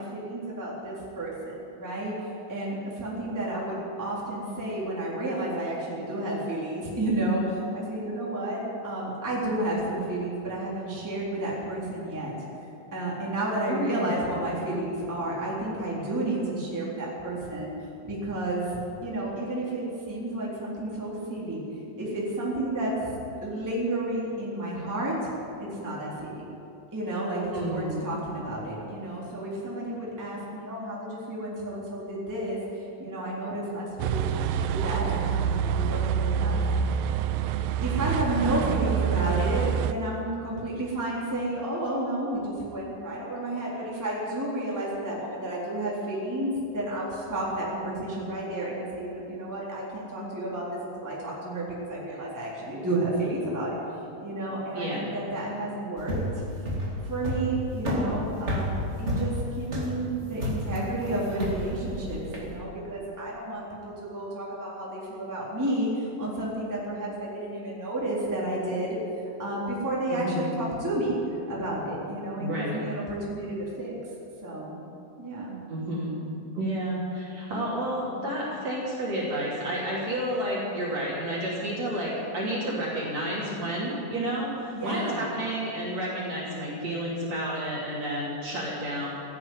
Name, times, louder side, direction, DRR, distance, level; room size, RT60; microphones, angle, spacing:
voice 1, 0.0-1.3 1.7-12.3 12.9-17.7 18.0-25.3 25.6-26.4 26.9-36.6 37.8-53.8 54.2-56.2 57.0-74.0 74.4-74.8 75.2-75.6 84.7-85.2, right 1 dB, 5° right, -6 dB, 3.1 m, -31 dB
voice 2, 13.7-14.2 27.5-28.0 54.7-55.1 70.1-70.5 72.4-72.8 75.7-76.2 76.5-89.1, right 1 dB, 45° right, -6 dB, 3.7 m, -30 dB
sound 1, 34.0-39.9, right 7 dB, 80° right, 2.1 m, -26 dB
sound 2, 56.0-62.5, equal, 30° right, 1.4 m, -30 dB
16.0 x 9.4 x 9.5 m, 2.7 s
omnidirectional pair, 4.6 m